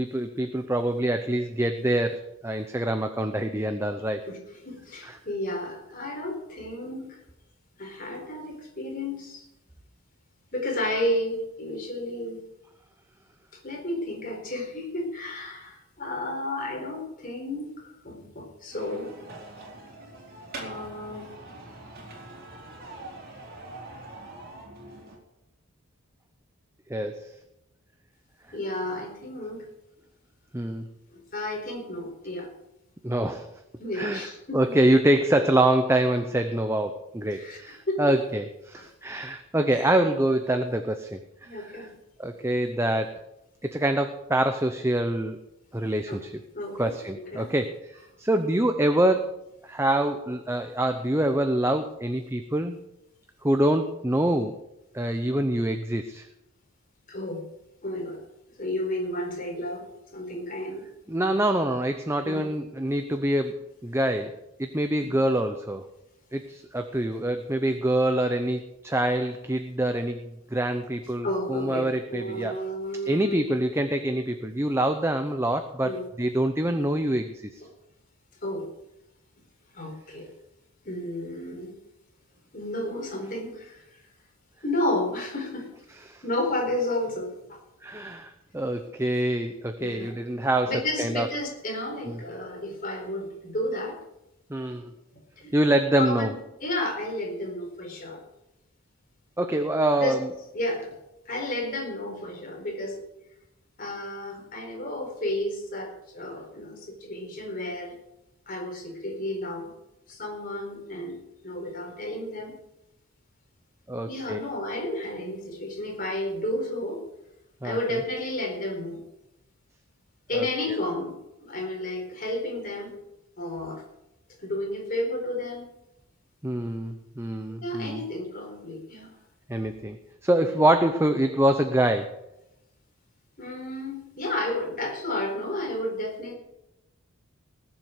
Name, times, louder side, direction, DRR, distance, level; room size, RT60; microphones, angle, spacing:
voice 1, 0.0-4.2 5.0-5.1 26.9-27.3 30.5-30.9 33.0-33.5 33.9-34.3 34.5-41.9 42.2-43.2 43.6-45.4 45.7-46.4 46.8-49.4 49.6-52.8 53.4-54.5 54.9-56.3 61.1-65.9 66.3-70.2 70.5-72.6 73.1-77.3 86.1-86.2 87.8-90.7 91.0-91.3 92.1-92.2 94.5-94.9 95.5-96.3 99.4-100.3 113.9-114.4 117.6-117.8 120.4-120.8 126.4-128.0 129.5-130.0 130.2-132.1, right 1 dB, 10° right, 7 dB, 0.7 m, -25 dB
voice 2, 4.3-7.2 7.8-9.5 10.5-12.4 13.6-19.1 20.5-21.3 28.5-29.7 31.1-32.5 33.8-34.8 37.3-37.6 37.9-38.2 38.8-38.9 39.7-39.9 41.4-41.9 46.1-46.2 46.5-47.5 55.4-55.5 57.1-57.4 57.8-58.2 58.6-59.8 60.1-60.9 62.2-62.5 65.0-65.1 71.2-73.4 75.8-76.0 78.4-78.7 79.7-80.3 80.8-81.7 82.5-83.8 84.6-85.7 86.2-87.6 89.8-90.1 90.7-94.0 95.4-95.6 95.9-98.2 100.0-100.1 100.5-100.9 101.3-103.0 103.8-107.9 108.5-109.7 110.1-111.2 111.4-112.5 114.1-117.0 117.6-119.0 120.3-121.1 121.4-122.9 123.4-123.8 124.4-125.7 127.6-129.1 130.4-130.6 133.4-136.3, left 1 dB, 40° left, 2 dB, 4.2 m, -32 dB
sound 1, 18.7-25.2, right 2 dB, 45° right, 4.2 m, -43 dB
20.0 x 7.7 x 6.6 m, 0.88 s
head